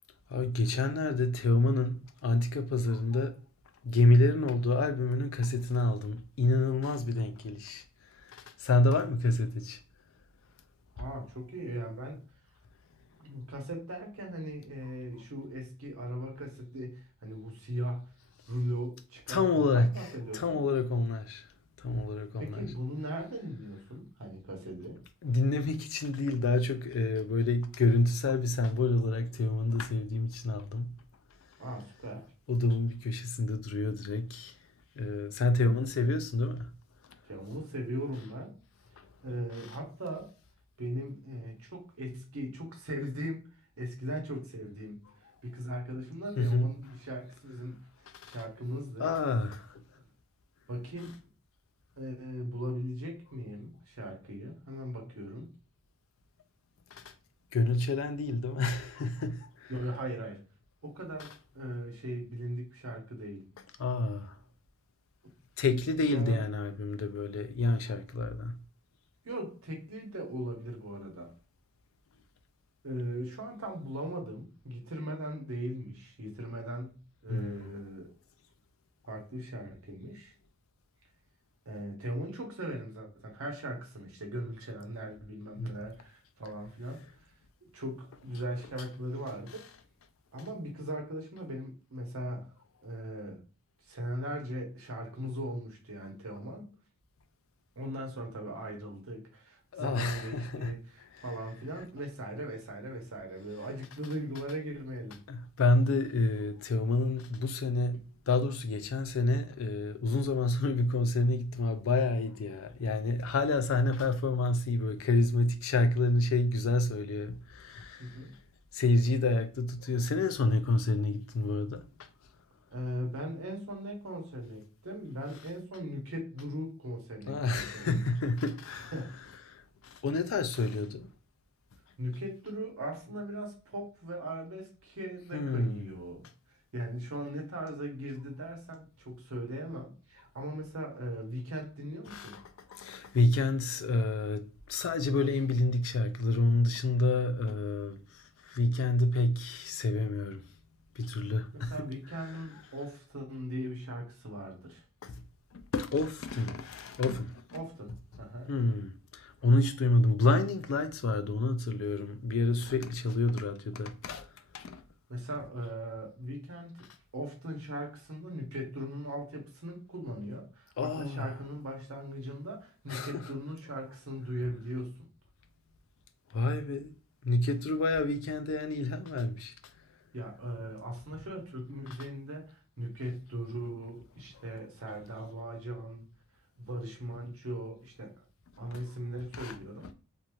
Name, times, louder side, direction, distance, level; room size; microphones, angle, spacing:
voice 1, 0.3-3.4 3.8-7.8 8.2-9.8 19.3-21.5 21.8-22.7 25.2-30.9 32.5-34.5 35.0-36.7 46.4-46.7 48.2-48.4 49.0-49.8 56.9-57.0 57.5-59.7 63.8-64.3 65.6-68.6 77.3-77.7 85.6-85.7 99.7-100.8 105.3-108.0 108.3-118.2 118.7-121.8 127.3-128.9 129.5-131.1 135.3-135.9 142.1-142.4 142.7-150.4 151.0-151.7 155.0-155.1 155.5-157.6 158.5-164.3 164.5-164.8 170.8-171.3 172.9-173.2 176.3-176.9 177.2-179.5 189.3-189.5, left 2 dB, 70° left, 0.4 m, -29 dB
voice 2, 11.0-12.2 13.2-18.0 18.5-20.6 22.4-25.0 31.6-32.2 35.4-35.8 37.2-38.6 39.2-40.3 40.8-43.4 43.8-45.0 45.4-47.8 48.3-49.1 50.7-51.1 52.0-55.5 59.7-60.4 60.8-63.4 65.7-66.4 69.2-71.3 72.8-77.0 77.2-78.1 79.1-80.3 81.7-87.0 87.6-89.7 90.3-92.5 92.8-93.4 93.9-96.7 97.8-105.2 118.0-118.3 122.7-128.0 128.9-129.1 132.0-136.3 136.7-142.3 151.5-154.8 157.5-157.9 158.2-158.5 165.1-166.8 167.1-175.1 180.1-186.0 186.6-188.1 188.6-189.9, equal, 80° right, 0.9 m, -39 dB
2.6 x 2.3 x 3.0 m
head